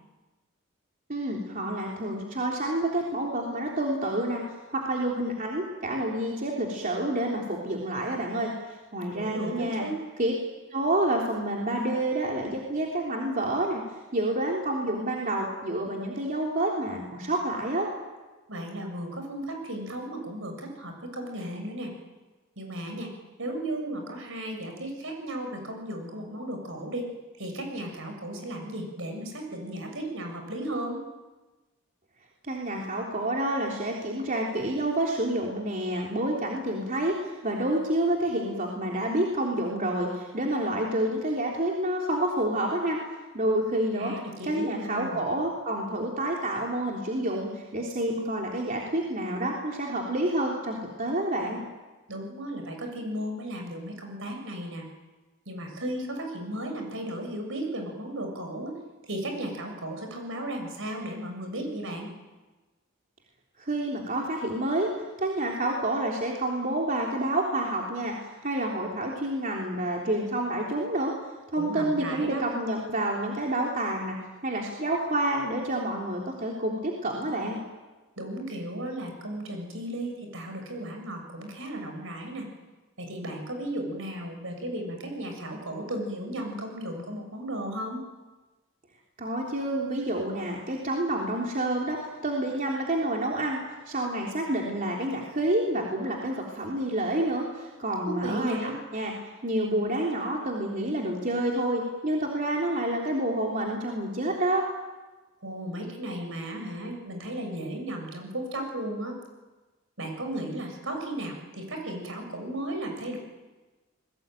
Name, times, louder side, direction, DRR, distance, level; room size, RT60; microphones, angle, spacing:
voice 1, 1.1-8.5 8.9-9.9 10.2-10.3 10.7-13.8 14.1-17.9 32.5-43.0 43.3-44.2 44.4-51.6 63.6-64.9 65.2-71.1 71.5-74.2 74.4-77.6 89.2-99.1 99.4-104.7, right 1 dB, 40° right, -1 dB, 3.4 m, -28 dB
voice 2, 9.2-10.0 18.5-21.9 22.6-23.1 23.4-27.1 27.4-31.0 44.0-45.2 52.1-54.9 55.5-58.8 59.0-62.1 71.6-72.4 78.2-82.5 83.0-88.0 98.0-98.8 105.4-109.2 110.0-113.2, right 1 dB, 65° right, 4 dB, 7.1 m, -35 dB
29.5 x 21.0 x 9.2 m, 1.2 s
head